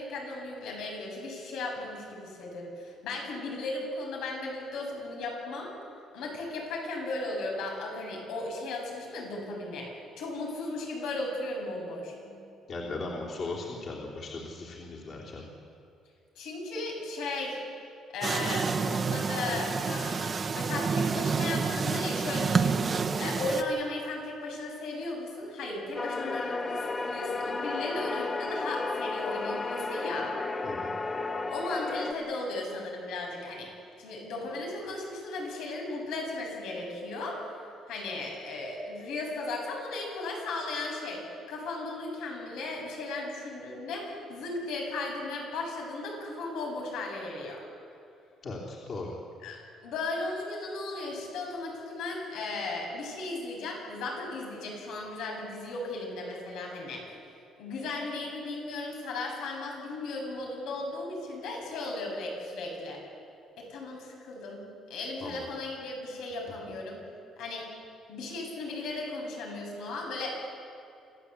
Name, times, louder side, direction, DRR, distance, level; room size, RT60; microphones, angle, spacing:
voice 1, 0.0-5.7 6.1-9.9 10.2-12.4 16.4-17.6 18.1-22.7 23.2-30.3 31.5-33.7 34.0-37.4 37.9-41.2 41.5-47.6 49.4-57.0 57.6-63.0 63.6-64.6 64.9-67.0 67.4-67.7 68.1-70.3, left 2 dB, 85° left, 0 dB, 7.5 m, -36 dB
voice 2, 12.7-15.4 30.6-31.0 48.4-49.2 65.2-65.5, left 2 dB, 40° left, -3 dB, 3.2 m, -38 dB
sound 1, 18.2-23.6, right 5 dB, 30° right, 1.1 m, -28 dB
sound 2, 25.9-32.1, left 3 dB, 20° left, 1.1 m, -33 dB
27.0 x 15.0 x 8.2 m, 2.6 s
cardioid pair, 160°, 0 cm